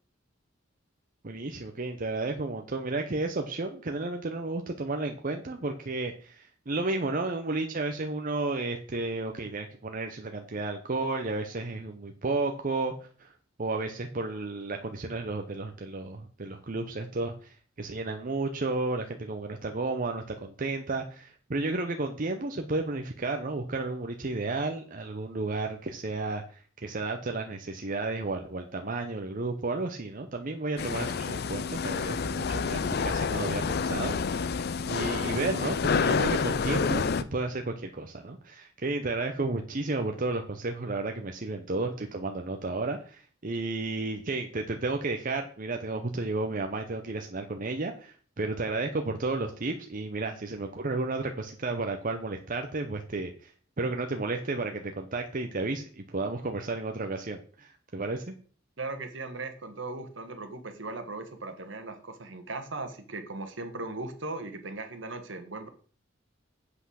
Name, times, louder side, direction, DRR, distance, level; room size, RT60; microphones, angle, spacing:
voice 1, 1.2-13.3 13.6-53.5 53.8-58.3, right 3 dB, 45° right, 4 dB, 0.8 m, -32 dB
sound 1, 30.8-37.2, left 5 dB, 55° left, 0.5 m, -28 dB
voice 2, 58.8-65.7, right 3 dB, 70° right, 7 dB, 1.6 m, -38 dB
8.1 x 5.8 x 6.3 m, 0.42 s
head